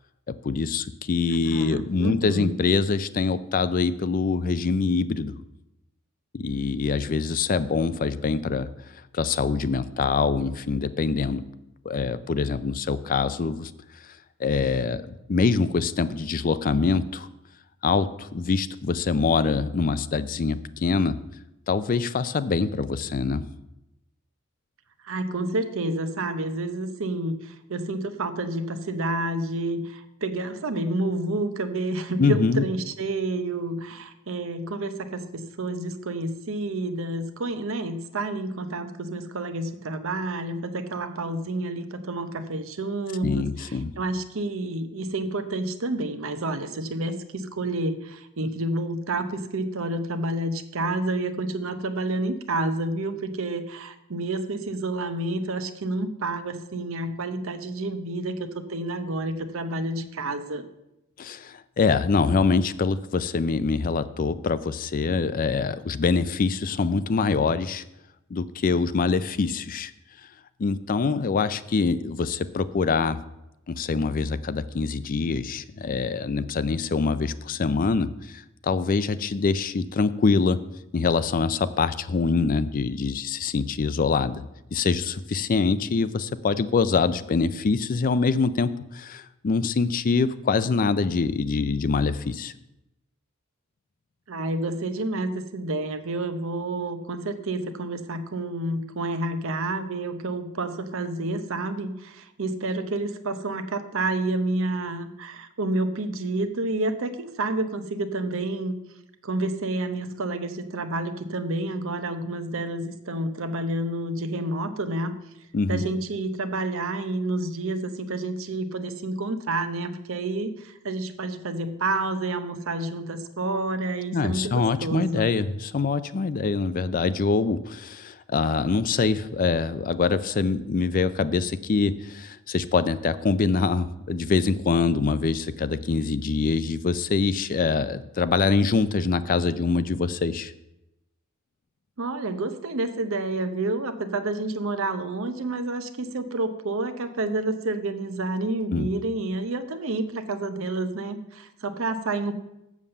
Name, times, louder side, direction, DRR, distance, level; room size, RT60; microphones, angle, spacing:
voice 1, 0.3-5.3 6.3-8.7 9.1-11.4 11.8-13.7 14.0-17.3 17.8-21.2 21.7-23.5 32.2-32.7 43.2-43.9 61.2-67.8 68.3-69.9 70.6-73.2 73.7-80.6 80.9-84.4 84.7-92.5 115.5-115.8 124.1-140.5 148.7-148.9, left 4 dB, 40° left, 14 dB, 0.4 m, -24 dB
voice 2, 1.4-2.6 25.0-60.7 94.3-108.8 109.2-115.1 115.7-125.3 142.0-152.3, right 2 dB, 65° right, 10 dB, 0.8 m, -29 dB
7.3 x 7.1 x 6.6 m, 0.89 s
head